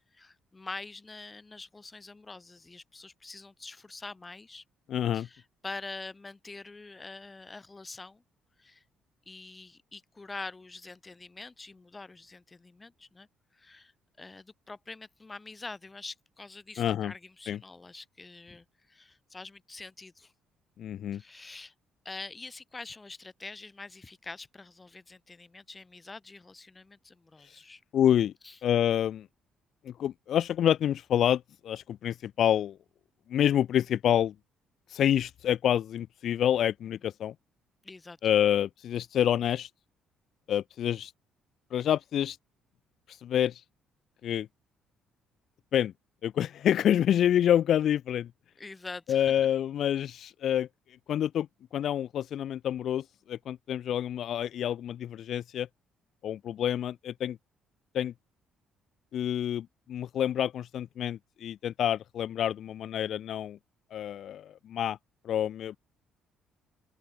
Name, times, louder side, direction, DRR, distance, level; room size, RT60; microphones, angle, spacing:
voice 1, 0.1-4.6 5.1-8.2 8.6-8.8 9.3-13.3 13.5-13.9 14.2-20.3 21.1-21.7 22.0-27.8 28.4-28.6 37.8-38.2 48.6-49.4, left 3 dB, 25° left, 7.4 m, -45 dB
voice 2, 4.9-5.3 16.8-17.1 17.5-17.6 20.8-21.2 27.9-28.3 28.6-29.3 29.8-32.8 33.3-34.3 34.9-37.3 38.2-39.7 40.5-41.1 41.7-42.4 43.1-43.6 44.2-44.5 45.7-45.9 46.2-48.3 49.1-50.7 51.1-51.5 51.7-55.7 56.2-57.4 57.9-58.1 59.1-63.6 63.9-65.0 65.2-65.8, left 10 dB, 65° left, 1.8 m, -27 dB
open air
hypercardioid pair, 55°, 0 cm